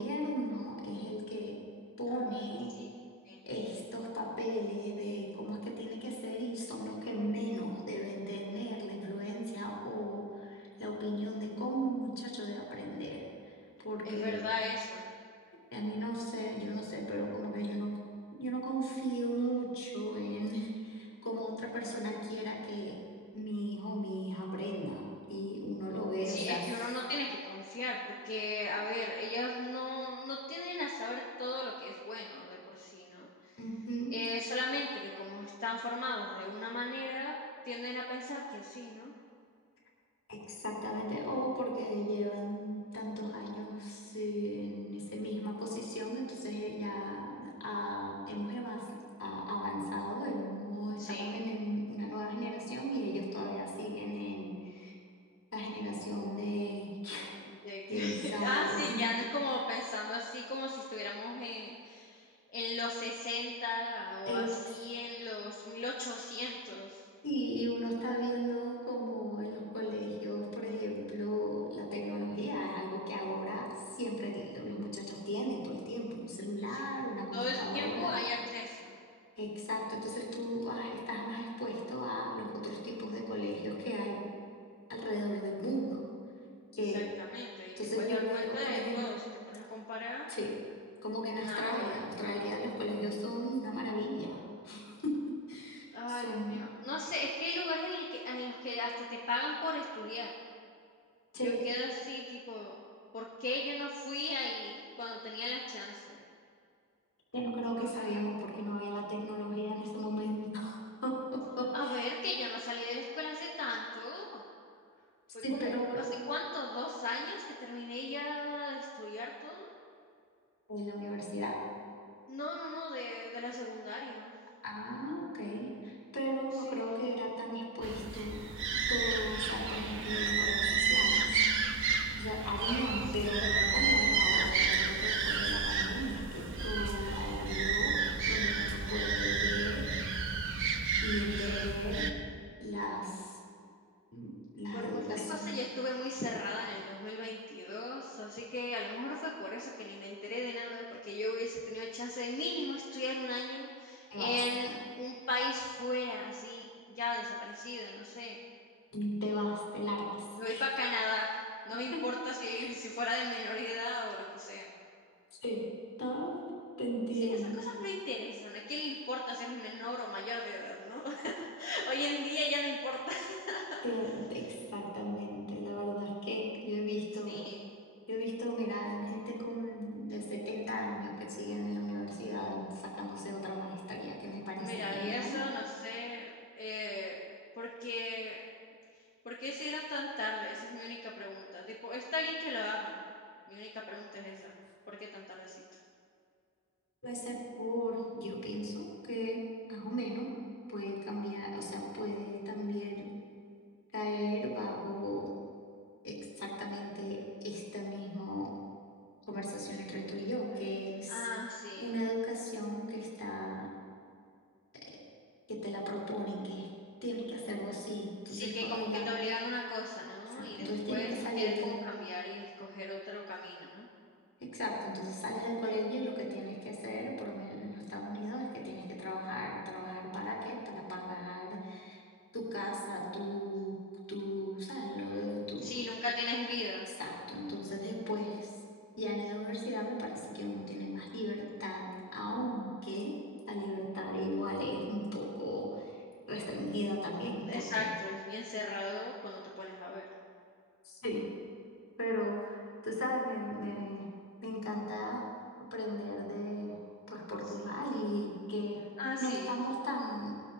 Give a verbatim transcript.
gobierno, es el que pone estos papeles de cómo es que tiene que ser y son los que menos deben tener la influencia o la opinión de cómo un muchacho debe aprender. Es Porque verdad eso. a mí no sé, yo no sé, pero como que yo no, yo no confío mucho en cómo otra persona quiera que mi hijo o mi hija aprenda. Y uno lo ve, o Sí, es sea, que uno no tiene que confiar porque, a ver, ellas no, no tienden a saber todo lo que es bueno de por sí, ¿no? ujú, Eh, solamente que como están formados de una manera, tienden a pensar que así, ¿no? exactamente, o porque llevan tantos años en esa misma posición, entonces ya ah, hemos avas- a- avanzado, hemos- estamos Sí, en el- una nueva generación y ellos todavía siguen en la generación de de que quién ah, sabe. sí, que andan como pensando así como si estuviéramos en en los sesenta o Ex- así en los mil ochocientos. y uno está viendo como en los colegios, por ejemplo, la tecnología es algo que ahora siempre ti- los muchachos tienen todo el tiempo, un celular, Sí, una todo el tiempo computadora. hay acceso. Exacto, entonces tú ah, estás más expuesto a los otros tipos de colegios que hay alrededor del mundo. Que, Exactamente, y te entonces puedes yo dar veo, cuenta por de ejemplo, todo, si te pones a comparar, sí, como que en nada que Australia, ver. Australia los colegios son una maravilla. Ay, Dios Son, mío. No sé, es que hay lugares en el que en los que hasta te pagan por estudiar. Yo sí, quedo así, tipo, ¿por qué yo no fui ahí cuando tenía la chance? que no creo que sabíamos porque no había la tecnología en ese momento. A ver, que yo no salí de la escuela hace tanto. Fue Sí, como, pero ¿hace cuánto? ¿Dos años que terminé ya de estudiar todo? en la universidad. No, no, no, de, de la secundaria. Ah, okey. Pero no creo que Sí. era tan expuesto todo, o sea, por ejemplo, las redes sociales. O sea, habían, pero no como es ahora. Yo creo que después de la pandemia que todo abrió, donde uno puede ver y entender las, mm, las Bueno, ¿qué pasa? Yo educaciones. estuve muy cerrada en el dos mil veintidós, así que a lo mejor fue por eso que ni me enteré de nada, porque yo hubiese tenido chance de mínimo estudiar un año en Basta. un país fuera, así, ya desaparecida, no sé. Te vas, te largas. Me voy para Canadá, no me importa si, si fuera de menor edad o lo que sea. Sí, ta te Sí, esas entiendo. cosas no interesan. ¿A quién le importa si eres menor o mayor de edad, no? Hoy en día ya no importa. Te exactamente, la verdad es que yo he visto Sí, yo he visto, mira, gente con de setenta años que siguen en la universidad sacándose otra maestría, que me parece mira, y genial. eso no sé, eh, porque ¿por qué se irán tan tarde? Esa es mi única pregunta. Tipo, está bien que lo hagan. Mi única pregunta es esa. ¿Por qué tan tardecito? Puede ser por, yo pienso que más o menos puede cambiar, o sea, puede también caer bajo exactamente esta misma conversación entre tú y yo, que es Ah, sí. una educación que está que te la proponen, que es tienes que hacerlo así. Sí, Entonces, que cuando como que te ya obligan a una cosa, ¿no? Y exacto, entonces tienes que después no salir quieres como del cambiar y escoger otro camino, ¿no? exacto, entonces sales del colegio y lo que tienes que hacer, por lo menos en los Estados Unidos, es que tienes que trabajar. ¿Trabajar para qué? Para pagar tu casa, tu tu, ¿sabes? Lo tu Sí, nunca tienes vida. exacto. Entonces, después, ya en la universidad me parece que uno tiene más libertad, aunque la libertad igual es un poco restringida también, porque Exacto, es bien cerrado cuando te pones a ver. sí. Pero, tú sabes, me, me, me encanta aprender de, pues, Portugal Sí. y que Ah, no sí. estamos tan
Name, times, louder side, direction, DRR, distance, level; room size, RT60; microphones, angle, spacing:
voice 1, 0.0-1.6 2.0-2.7 3.4-13.5 13.8-14.4 15.7-17.9 18.4-23.0 23.3-26.6 33.6-34.2 40.3-48.8 49.2-55.0 55.5-57.3 57.9-59.0 64.3-64.4 67.2-78.2 79.4-84.2 84.9-86.1 86.7-87.0 87.8-89.0 90.3-90.5 91.0-95.1 95.5-96.6 101.3-101.6 107.3-112.0 115.4-116.0 120.7-121.6 124.6-128.4 128.9-131.3 132.2-139.8 141.0-142.1 142.6-143.4 144.1-145.5 154.1-154.3 158.9-160.6 161.9-162.0 162.5-162.7 165.4-165.6 166.0-166.5 166.8-167.5 173.8-177.4 178.1-185.4 197.0-199.4 199.7-200.3 200.7-203.1 203.9-205.2 206.0-207.2 207.4-208.5 209.3-211.2 211.8-213.7 215.5-216.7 217.0-219.1 220.3-221.7 224.4-232.0 232.3-233.7 234.1-235.8 237.0-238.5 239.0-243.1 243.5-245.9 246.3-247.9 250.9-251.3 252.0-254.1 254.4-255.3 255.7-256.8 257.1-258.8 259.2-260.3, equal, 70° left, -4 dB, 4.0 m, -37 dB
voice 2, 2.1-2.4 2.8-2.9 3.2-3.4 14.0-15.0 26.2-33.5 34.1-37.3 37.6-39.1 51.0-51.4 57.5-62.2 62.5-67.0 76.7-76.8 77.3-79.0 86.9-87.0 87.3-90.3 91.4-92.0 95.9-100.3 101.4-102.8 103.1-106.2 107.8-108.1 111.7-114.4 115.3-119.7 122.3-124.4 126.6-126.9 132.7-133.8 141.4-141.7 144.7-158.4 160.4-161.4 161.6-164.7 167.2-173.8 177.3-177.7 184.6-187.2 187.6-188.4 189.2-193.0 193.5-194.5 194.9-195.6 210.0-210.1 211.1-211.9 218.3-223.9 235.6-236.9 247.4-250.1 257.6-257.9 259.0-259.6, left 2 dB, 40° left, -3 dB, 1.2 m, -38 dB
sound 1, 127.8-142.1, right 5 dB, 60° right, 1.0 m, -31 dB
20.5 x 12.5 x 2.9 m, 2.3 s
head